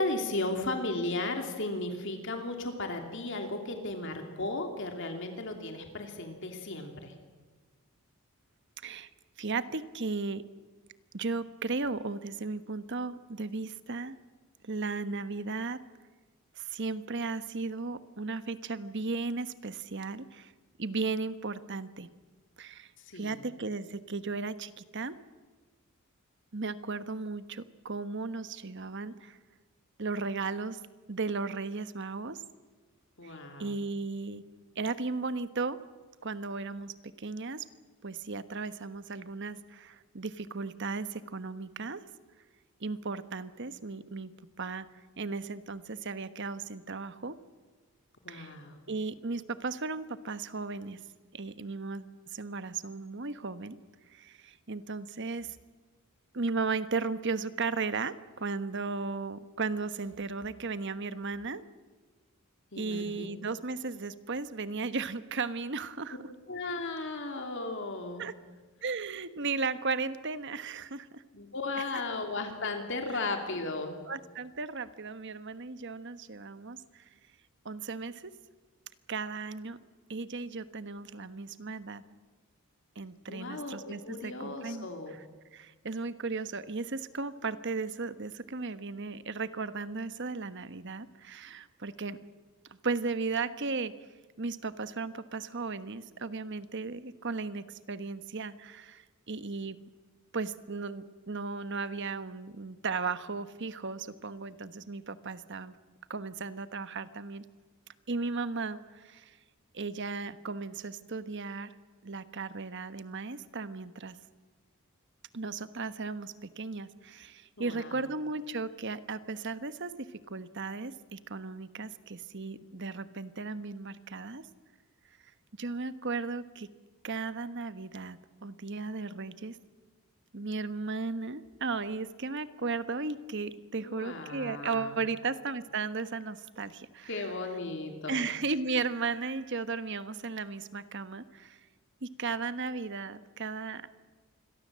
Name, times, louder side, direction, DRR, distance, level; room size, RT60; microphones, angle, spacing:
voice 1, 0.0-7.1 23.1-23.4 33.2-33.8 48.2-48.8 62.7-63.3 66.5-68.2 71.3-73.9 83.3-83.8 84.0-85.2 117.6-118.0 133.8-135.0 137.1-138.3, left 2 dB, 55° left, 4 dB, 2.9 m, -35 dB
voice 2, 9.4-10.4 11.1-14.2 14.6-15.8 16.5-20.5 20.8-22.1 22.6-25.2 26.5-29.4 30.0-30.8 31.1-32.4 33.2-34.4 34.7-35.8 36.2-37.7 38.0-42.0 42.8-44.3 44.6-44.9 45.2-47.4 48.3-48.5 48.9-51.0 51.3-53.8 54.1-55.6 56.3-61.6 62.8-66.2 68.2-68.3 68.8-71.2 71.9-72.0 74.1-77.0 77.6-78.3 79.1-79.8 80.1-82.0 82.9-85.2 85.5-92.2 92.7-93.9 94.4-99.8 100.3-105.8 106.1-107.4 108.1-109.4 109.7-111.7 112.0-114.2 115.3-119.9 120.3-124.4 125.6-126.7 127.0-129.6 130.3-137.3 138.1-141.6 142.0-143.9, right 4 dB, 55° right, 12 dB, 1.2 m, -35 dB
27.5 x 22.0 x 7.6 m, 1.4 s
head